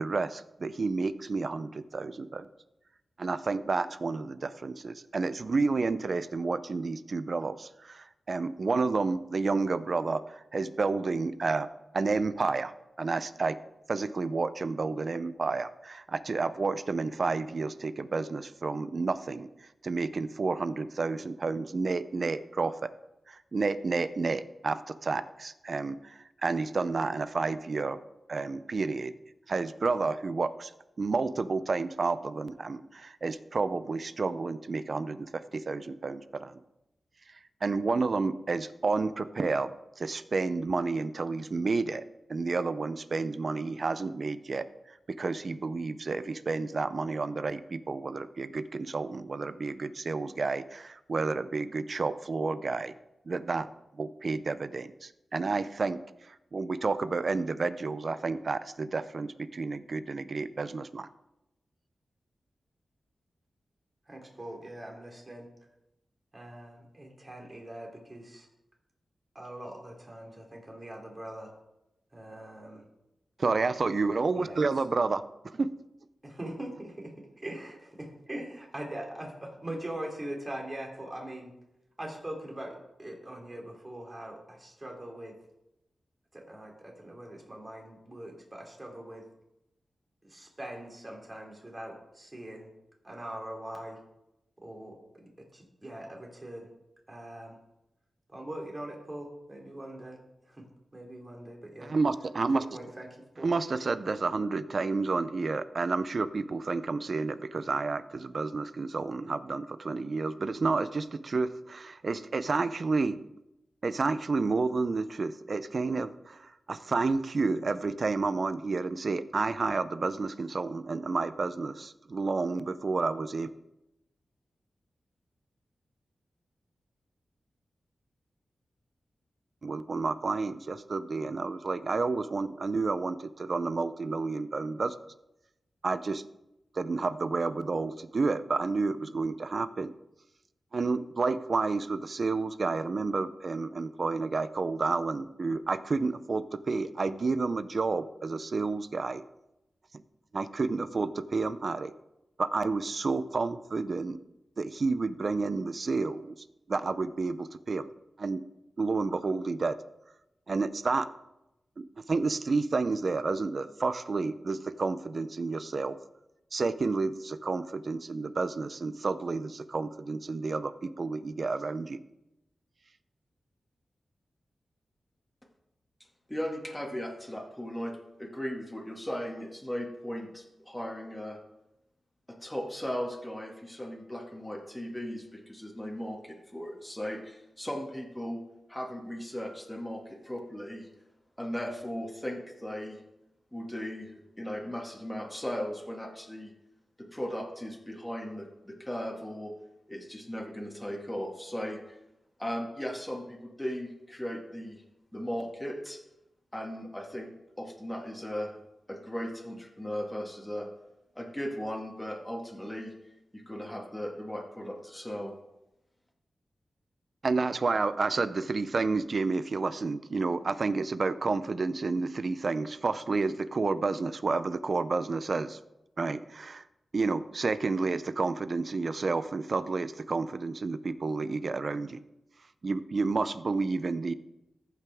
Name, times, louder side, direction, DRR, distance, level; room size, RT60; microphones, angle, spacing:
voice 1, 0.0-2.5 3.2-11.7 11.9-13.6 13.9-19.5 19.8-22.9 23.3-28.0 28.3-29.1 29.5-30.7 31.0-36.5 37.6-39.7 40.0-42.0 42.3-52.9 53.3-53.7 53.9-56.0 56.3-61.1 73.4-75.7 101.8-102.6 103.4-113.2 113.8-123.5 129.6-135.0 135.8-136.2 136.7-139.9 140.7-149.2 150.3-151.9 152.4-154.2 154.6-156.3 156.7-157.9 158.2-158.4 158.8-159.8 160.5-161.1 161.8-166.0 166.5-172.0 217.2-225.6 226.0-226.7 226.9-232.0 232.6-234.1, right 4 dB, 60° right, 14 dB, 0.5 m, -30 dB
voice 2, 64.1-65.5 66.3-68.5 69.3-71.5 72.1-72.9 74.3-74.6 76.2-81.5 82.0-85.3 86.3-89.2 90.2-92.7 93.0-94.0 94.6-96.7 97.1-97.6 98.3-100.2 100.4-100.6 100.9-101.9 102.7-103.1 103.4-103.5, right 1 dB, 30° right, 0 dB, 3.1 m, -42 dB
voice 3, 176.3-181.4 182.3-188.4 188.7-190.9 191.4-193.0 193.5-196.5 197.1-199.5 199.9-202.0 202.4-204.8 205.1-206.0 206.5-207.3 207.6-208.6 208.9-210.7 211.2-212.9 213.3-215.3, equal, 10° left, 0 dB, 2.0 m, -37 dB
14.5 x 5.7 x 3.6 m, 0.89 s
cardioid pair, 45°, 0 cm